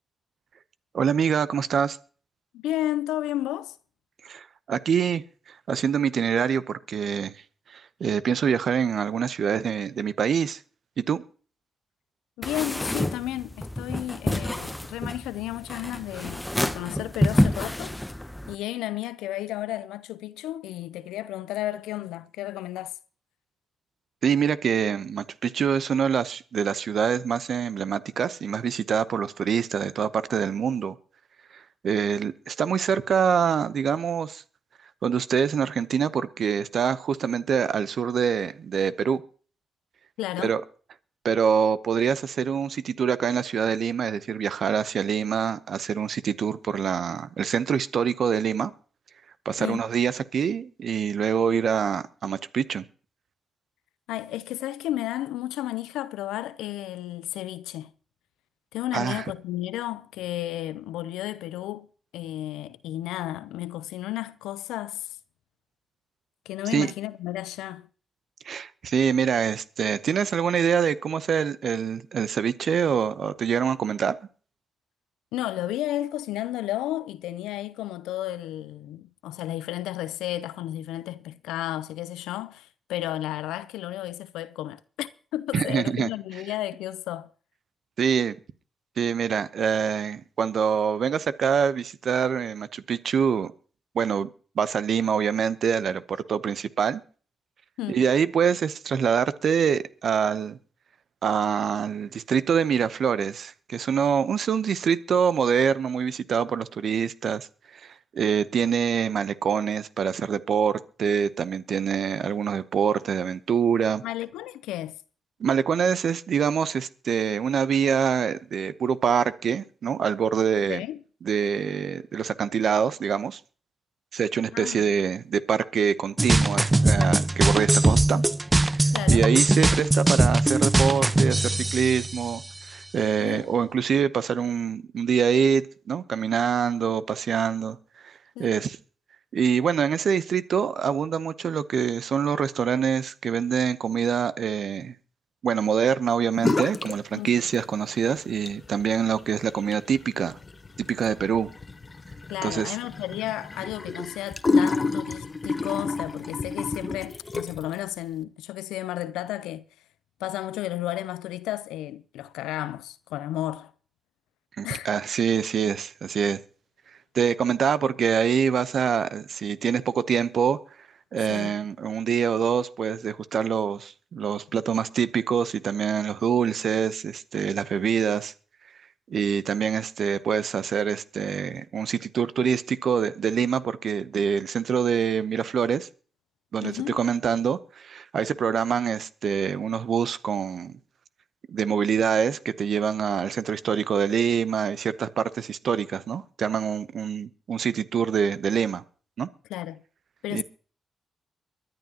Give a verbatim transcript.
Hola amiga, ¿cómo estás? Bien, ¿todo bien vos? Aquí haciendo mi itinerario porque eh, pienso viajar en algunas ciudades de, de mi país. ¿Y tú? Bien, sí, también estoy eh, re manija, tenía muchas ganas de, de conocer Perú hace rato. Y hay una amiga que va a ir ahora al Machu Picchu y te quería preguntar a ver qué onda, qué recomendás. Sí, mira que Machu Picchu es una de las, de las ciudades más emblemáticas y más visitada por los turistas de toda parte del mundo. El- está muy cerca, digamos, donde ustedes en Argentina porque está justamente al sur de, de Perú. Claro. Pero, pero podrías hacer un city tour acá en la ciudad de Lima, es decir, viajar hacia Lima, hacer un city tour por la, el centro histórico de Lima, pasar Sí. unos días aquí y luego ir a, a Machu Picchu. Ay, es que sabes que me dan mucha manija probar el ceviche. Tengo un amigo Ah, cocinero que volvió de Perú eh, y nada, me cocinó unas cosas que no me sí, imagino comer allá. sí, mira, este, ¿tienes alguna idea de cómo hacer el, el- el ceviche o, o te llegaron a comentar? No, lo vi a él cocinándolo y tenía ahí como todo el, o sea, las diferentes recetas con los diferentes pescados y qué sé yo, pero la verdad es que lo único que hice fue comer. O sea, no tengo ni idea de qué usó. Sí, sí, mira, eh, cuando vengas acá a visitar eh, Machu Picchu, bueno, vas a Lima, obviamente, al aeropuerto principal. Y de Mm. ahí puedes es, trasladarte al, al distrito de Miraflores, que es, uno, un, es un distrito moderno, muy visitado por los turistas. Eh, tiene malecones para hacer deporte, también tiene algunos deportes de aventura. ¿Malecones qué es? Malecones es, digamos, este, una vía de puro parque, ¿no? Al borde Ok. de, de- de los acantilados, digamos. Se ha hecho una especie Ah, de, de parque continuo eh, que bordea esta costa. Y ahí claro. se presta para hacer deporte, hacer ciclismo, eh, o inclusive pasar un, un día ahí, ¿no? Caminando, paseando. Mm. Es, y bueno, en ese distrito abunda mucho lo que son los restaurantes que venden comida, eh, bueno, moderna, obviamente, como las Mm. franquicias conocidas, y también lo que es la comida típica, típica de Perú. Claro, a mí Entonces, me gustaría algo que no sea tan turístico, o sea, porque sé que siempre, o sea, por lo menos en, yo que soy de Mar del Plata, que pasa mucho que los lugares más turistas eh, los cagamos, con amor. así, sí es, así es. Te comentaba porque ahí vas a, si tienes poco tiempo, Sí, en un día o dos puedes degustar los, los platos más típicos y también los dulces, este, las bebidas. Y también este, puedes hacer este, un city tour turístico de, de Lima porque del centro de Miraflores, donde te estoy ujú, comentando, ahí se programan este, unos bus con, de movilidades que te llevan al centro histórico de Lima y ciertas partes históricas, ¿no? Te arman un, un- un city tour de, de Lima, ¿no? claro. Pero Y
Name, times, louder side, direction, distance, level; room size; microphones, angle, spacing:
voice 1, 0.9-2.0 4.2-5.2 5.7-7.3 7.7-10.6 11.0-11.2 24.2-31.0 31.5-34.4 35.0-39.2 40.4-40.6 41.2-48.7 49.4-52.8 58.9-59.2 66.7-66.9 68.4-74.2 85.5-86.1 88.0-88.4 89.0-93.5 93.9-94.3 94.6-97.0 97.9-100.6 101.2-107.5 107.7-114.0 115.4-120.8 121.2-123.4 124.1-128.2 128.6-132.4 132.7-137.8 138.0-138.1 138.4-138.8 139.3-144.9 145.4-150.4 150.8-151.5 152.4-152.7 164.6-166.4 167.1-170.6 171.1-178.3 179.1-185.9 186.5-190.7 191.5-198.8 199.2-199.3 200.3-200.4, right 7 dB, 65° right, 0.8 m, -25 dB
voice 2, 2.5-3.8 12.4-18.0 18.5-23.0 40.2-40.5 49.6-49.8 54.1-57.9 58.7-61.9 62.1-65.2 66.5-67.9 75.3-87.3 97.8-98.0 114.0-114.9 120.7-121.0 124.5-124.9 128.9-129.2 133.2-133.5 138.4-138.6 147.1-147.3 152.3-159.6 160.2-163.7 164.6-164.9 171.3-171.6 186.6-187.0 199.5-199.8 200.2-200.4, left 14 dB, 85° left, 0.5 m, -33 dB
sound 1, 12.4-18.5, left 1 dB, 10° left, 0.8 m, -28 dB
sound 2, 126.2-132.4, right 2 dB, 25° right, 0.6 m, -21 dB
sound 3, 146.4-147.0 147.2-147.9 148.3-157.7, left 3 dB, 40° left, 1.1 m, -30 dB
23.0 x 10.5 x 2.9 m
hypercardioid pair, 40°, 0 cm